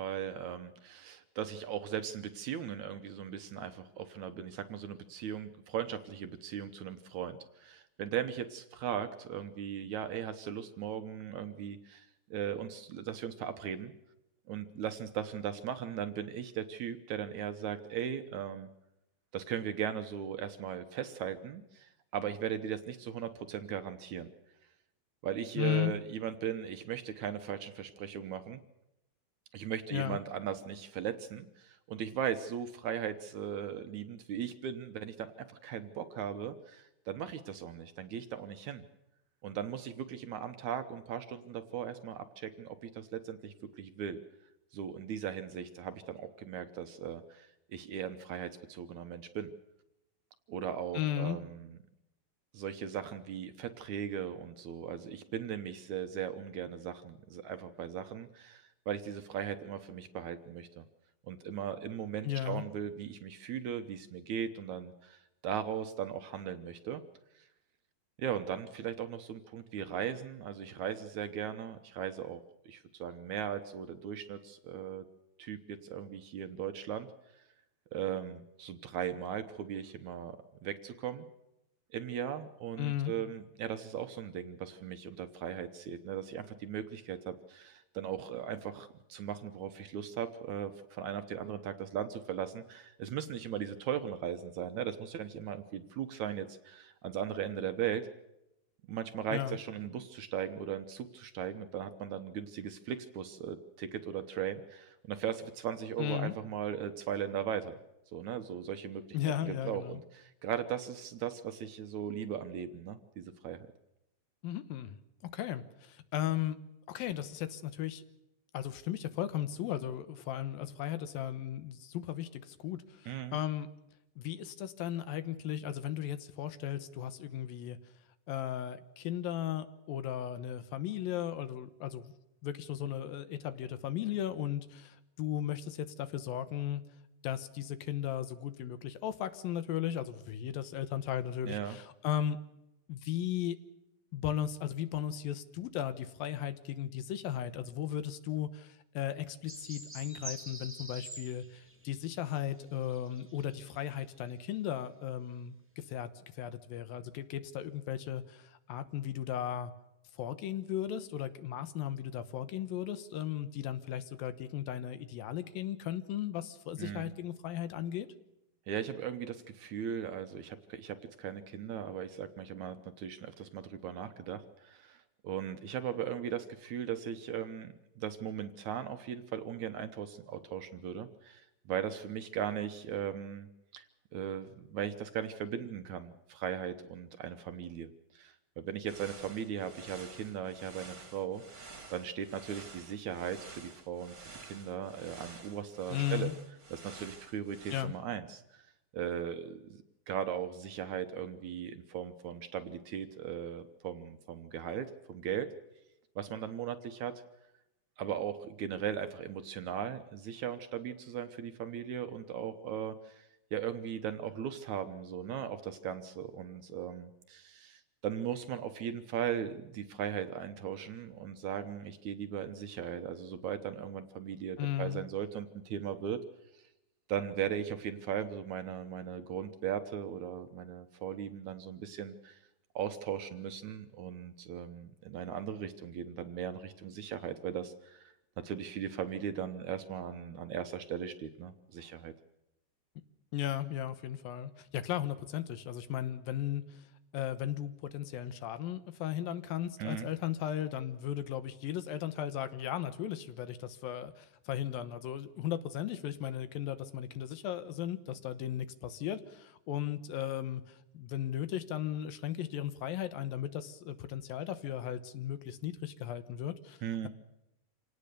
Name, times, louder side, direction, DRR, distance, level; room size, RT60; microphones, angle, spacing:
voice 1, 0.0-13.9 14.5-18.7 19.3-24.3 25.2-28.6 29.5-38.8 39.4-44.2 44.7-49.5 50.5-51.8 52.5-60.9 61.3-67.0 68.2-72.4 72.7-75.0 75.4-77.1 77.9-80.4 80.6-81.3 81.9-98.1 98.9-107.8 108.1-109.0 109.4-113.7 123.1-123.4 141.5-141.8 166.8-167.1 168.7-183.9 184.1-196.3 196.7-198.7 198.9-205.5 206.2-207.1 208.0-226.2 227.1-232.4 232.8-238.1 238.4-242.1 249.8-250.1 266.8-267.1, right 9 dB, 70° right, 9 dB, 2.1 m, -38 dB
voice 2, 25.6-25.9 29.9-30.2 50.9-51.4 62.2-62.6 82.8-83.1 99.3-99.6 106.0-106.3 109.1-110.0 114.4-115.0 115.2-116.6 116.9-118.0 118.5-123.7 124.2-127.8 128.3-132.1 132.4-136.8 137.2-142.4 142.9-143.6 144.1-159.7 160.2-168.1 195.9-196.3 197.7-197.9 224.6-225.0 243.3-246.9 247.1-266.8, left 11 dB, 85° left, 12 dB, 2.9 m, -36 dB
sound 1, 149.5-153.8 154.3-154.4, right 1 dB, 5° right, 1.4 m, -47 dB
sound 2, 188.9-197.8, right 4 dB, 30° right, 2.0 m, -51 dB
26.5 x 18.0 x 6.8 m, 0.88 s
omnidirectional pair, 4.0 m